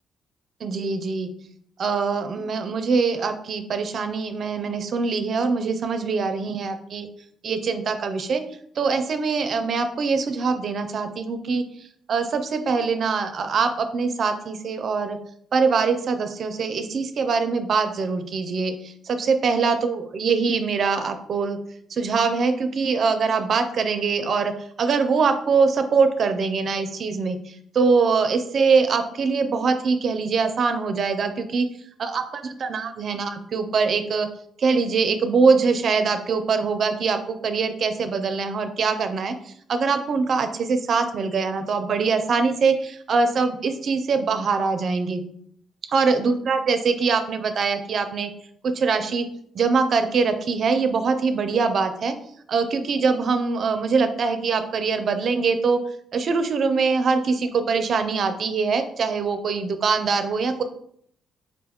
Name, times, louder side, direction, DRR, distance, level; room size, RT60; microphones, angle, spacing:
voice 1, 0.6-1.3 1.8-7.1 7.4-8.4 8.8-11.6 12.1-15.2 15.5-21.6 21.9-31.7 32.0-34.3 34.6-45.2 45.9-48.3 48.6-49.3 49.5-52.1 52.5-55.8 56.1-60.6, right 4 dB, 55° right, 8 dB, 0.4 m, -23 dB
4.7 x 2.3 x 3.5 m, 0.66 s
cardioid pair, 90°, 0 cm